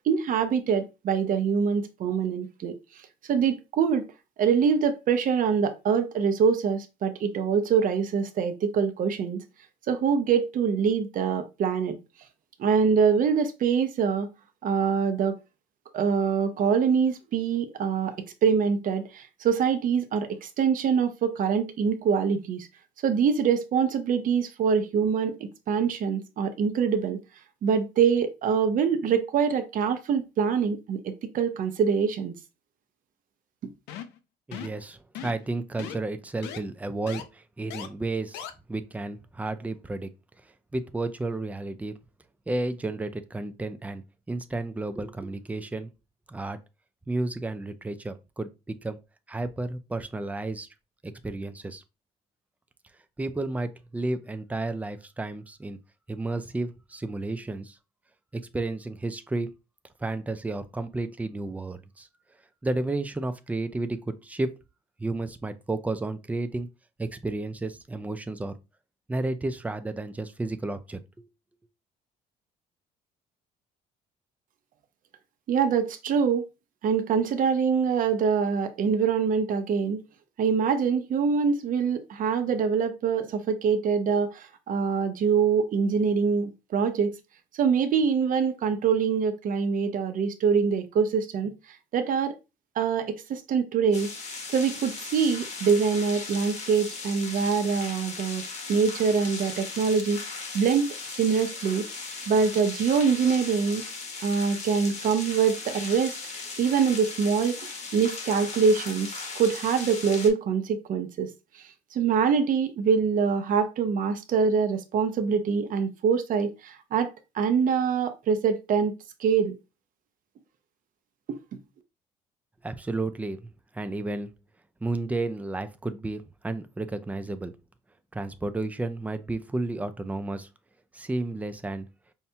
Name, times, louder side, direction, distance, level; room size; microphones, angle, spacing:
voice 1, 0.1-2.7 3.3-4.0 4.4-9.4 9.9-12.0 12.6-14.3 14.6-15.4 15.9-18.1 18.4-22.7 23.0-27.2 27.6-32.3 75.5-76.5 76.8-80.0 80.4-87.2 87.6-91.5 91.9-92.4 92.8-94.1 94.5-98.4 98.7-100.2 100.5-100.9 101.1-101.9 102.3-103.8 104.2-106.2 106.6-111.3 111.9-117.1 117.3-118.9 119.2-119.6, right 6 dB, 55° right, 0.7 m, -24 dB
sound 1, 33.9-34.2 34.5-34.8 35.1-35.5 35.8-36.0 36.4-36.6 37.1-37.2 37.7-37.9 38.3-38.5, left 9 dB, 90° left, 0.6 m, -37 dB
voice 2, 34.5-40.1 40.7-41.9 42.5-45.9 46.3-46.6 47.1-49.0 49.3-50.7 51.0-51.8 53.2-55.8 56.1-57.8 58.3-59.5 60.0-62.1 62.6-64.5 65.0-66.7 67.0-68.5 69.1-71.0 122.6-124.3 124.8-127.5 128.1-130.5 130.9-131.9, right 2 dB, 10° right, 0.4 m, -32 dB
sound 2, 93.9-110.3, left 3 dB, 40° left, 1.1 m, -37 dB
5.6 x 2.2 x 2.7 m
cardioid pair, 110°, 17 cm